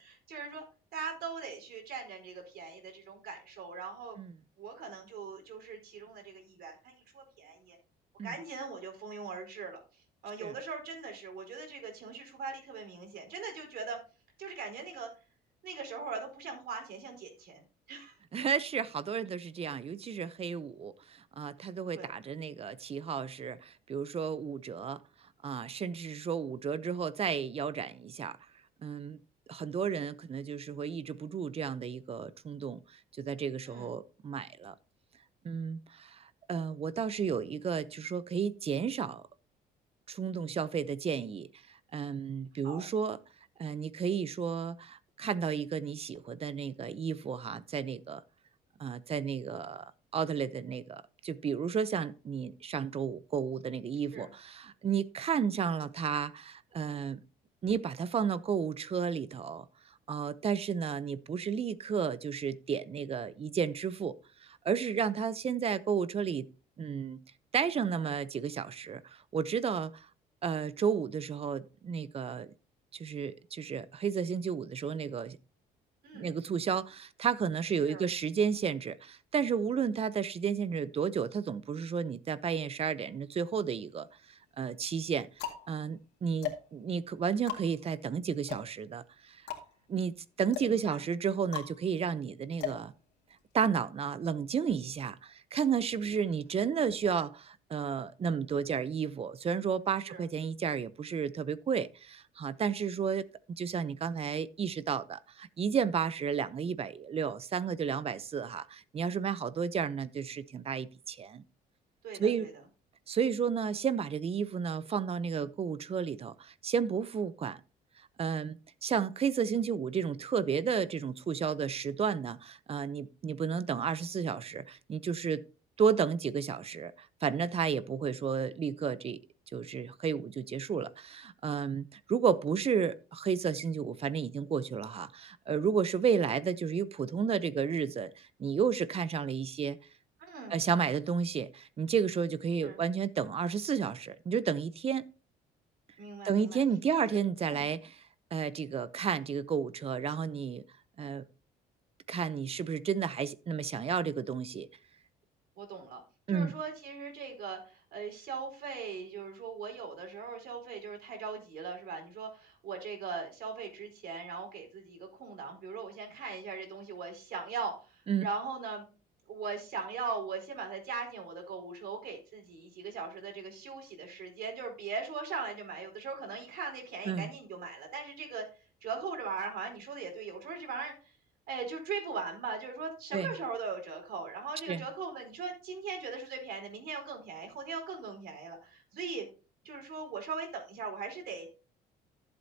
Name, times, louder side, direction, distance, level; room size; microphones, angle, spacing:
voice 1, 0.3-0.6 0.9-4.2 4.6-7.8 8.2-9.8 10.2-14.0 14.4-15.1 15.6-18.1 21.9-22.1 33.7-33.9 42.6-42.9 54.1-54.3 76.0-76.3 77.8-78.1 90.6-91.0 100.1-100.2 112.0-112.5 140.2-140.6 142.6-142.8 146.0-146.6 146.9-147.2 147.5-147.7 155.6-156.0 156.3-168.9 169.3-178.4 178.8-181.1 181.5-189.3 189.6-191.5, right 5 dB, 70° right, 4.5 m, -40 dB
voice 2, 18.3-25.0 25.4-28.4 28.8-29.2 29.5-32.8 33.2-34.7 35.4-39.2 40.1-41.5 41.9-43.2 43.6-48.2 48.8-49.8 50.1-57.2 57.6-59.6 60.1-64.1 64.4-66.5 66.8-67.2 67.5-70.1 70.4-72.5 72.9-75.4 76.1-84.1 84.6-85.3 85.7-89.4 89.9-92.9 93.5-111.4 112.2-112.5 113.1-117.6 118.2-125.4 125.8-129.2 129.5-139.8 140.5-145.1 146.2-147.9 148.3-150.6 151.0-151.2 152.1-154.7 156.3-156.5 168.1-168.3 177.1-177.3 183.1-183.3 184.7-184.8, right 7 dB, 35° right, 0.7 m, -32 dB
sound 1, 83.5-84.2 84.8-93.6, left 10 dB, 85° left, 2.2 m, -41 dB
14.5 x 7.9 x 2.8 m
cardioid pair, 110°, 17 cm